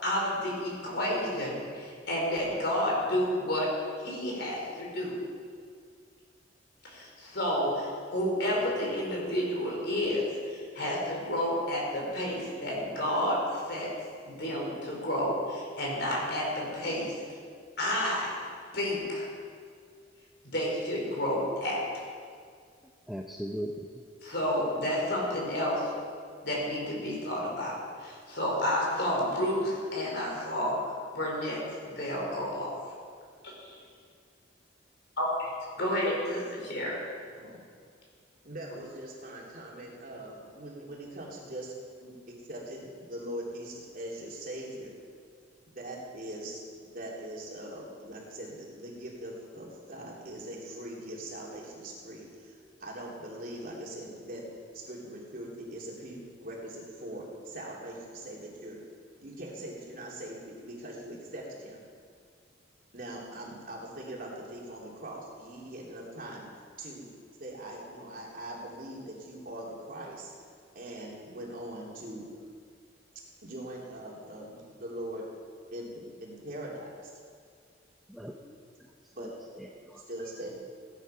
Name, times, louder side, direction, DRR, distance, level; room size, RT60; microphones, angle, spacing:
voice 1, 0.0-3.7 4.0-5.2 6.8-13.9 14.2-17.1 17.8-18.4 18.7-19.3 20.4-21.8 24.2-25.9 26.4-32.7 35.2-35.5 35.8-37.0, left 1 dB, 60° left, -2 dB, 4.7 m, -30 dB
voice 2, 23.1-23.9 78.1-78.6 79.2-79.3 79.5-80.0, equal, ahead, -1 dB, 0.7 m, -38 dB
voice 3, 38.4-41.7 42.0-44.9 45.7-54.5 54.7-58.8 59.2-61.8 62.9-67.1 67.4-70.3 70.7-72.2 73.4-75.2 75.7-77.1 79.1-79.3 79.9-80.5, right 1 dB, 50° right, -3 dB, 3.2 m, -41 dB
17.0 x 11.0 x 5.7 m, 2.1 s
head